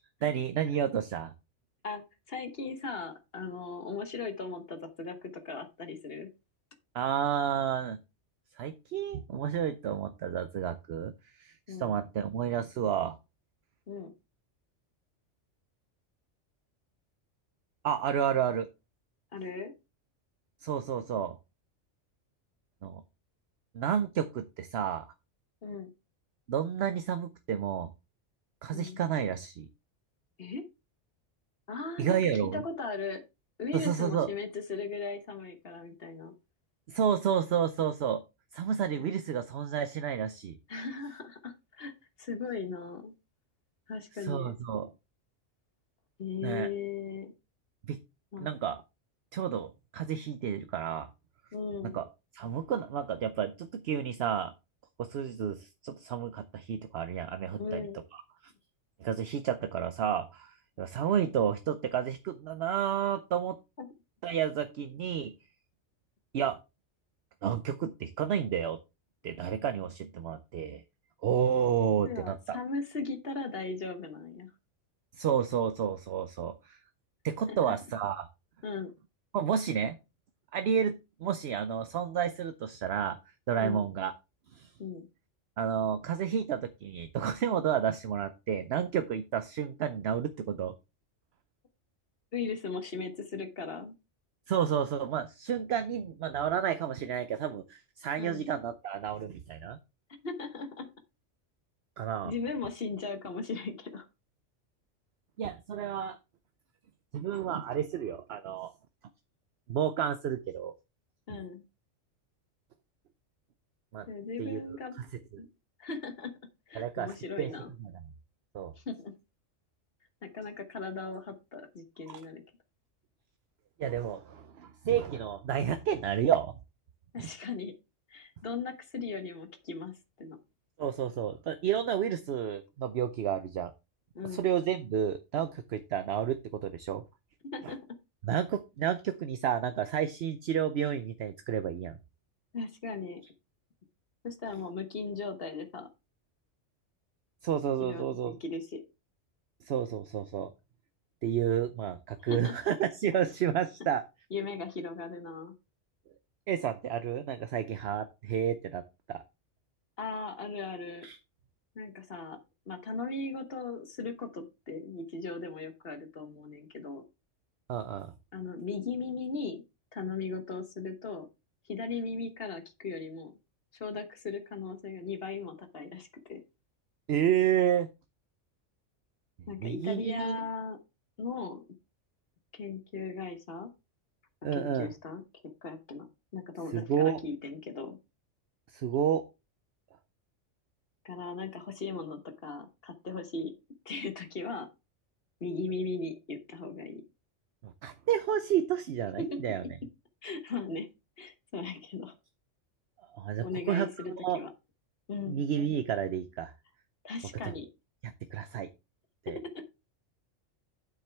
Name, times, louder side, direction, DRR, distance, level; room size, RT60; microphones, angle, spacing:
voice 1, 0.2-1.3 6.9-8.0 8.6-13.2 17.8-18.7 20.6-21.4 22.8-23.0 23.7-25.1 26.5-27.9 28.6-29.7 32.0-32.6 33.7-34.3 36.9-38.2 38.5-40.6 44.2-44.9 46.4-46.7 47.9-48.0 48.4-48.8 49.3-51.1 51.9-52.0 52.3-54.5 55.0-57.8 59.0-63.6 64.2-65.3 66.3-66.6 67.4-68.8 69.2-70.8 71.2-72.6 75.2-76.8 77.2-78.3 79.3-80.0 80.5-83.2 83.5-84.1 84.5-84.7 85.6-90.7 94.5-99.8 102.0-102.3 105.4-106.2 107.1-108.7 109.7-110.7 113.9-114.1 114.4-114.6 115.0-115.1 115.3-115.4 116.8-117.9 118.5-118.7 122.1-122.2 123.8-126.5 130.8-133.7 134.3-137.0 137.6-137.7 138.2-142.0 147.4-148.4 149.7-150.5 151.2-154.0 156.5-158.8 159.1-159.2 161.0-161.2 167.7-168.1 177.1-177.9 179.6-180.4 184.4-184.9 186.7-187.3 188.7-189.2 197.6-199.6 203.1-203.9 204.2-204.4 205.3-206.5 208.0-208.7 209.3-209.4, right 9 dB, 60° right, 10 dB, 0.9 m, -31 dB
voice 2, 1.8-6.3 11.7-11.9 13.9-14.1 19.3-19.7 25.6-25.9 28.7-29.0 30.4-30.6 31.7-32.2 32.5-33.2 33.6-36.3 40.7-41.9 42.2-43.1 43.9-44.5 46.2-47.3 48.3-48.5 51.5-52.0 57.6-58.0 63.8-63.9 71.8-74.5 77.5-77.7 78.6-78.9 83.5-83.8 84.8-85.1 92.3-93.9 98.2-98.5 100.2-100.9 102.2-104.1 111.3-111.6 114.1-115.0 115.4-115.5 115.8-116.3 116.7-117.7 118.8-119.1 120.2-122.4 127.1-127.7 128.1-130.4 134.1-134.5 137.5-137.8 142.5-143.2 144.2-145.9 147.8-148.8 152.2-152.7 154.3-155.5 160.0-161.1 161.7-162.4 162.7-167.0 168.3-169.6 169.9-171.3 171.7-173.3 173.7-176.4 179.5-180.8 181.2-181.6 182.5-183.7 184.5-185.2 185.6-188.0 191.0-193.5 193.8-194.7 195.4-197.0 199.2-199.5 200.2-200.9 201.2-202.1 203.4-204.5 205.1-205.4 207.0-207.7 209.5-209.6, left 4 dB, 55° left, 8 dB, 1.4 m, -38 dB
9.2 x 7.3 x 3.4 m, 0.26 s
omnidirectional pair, 1.3 m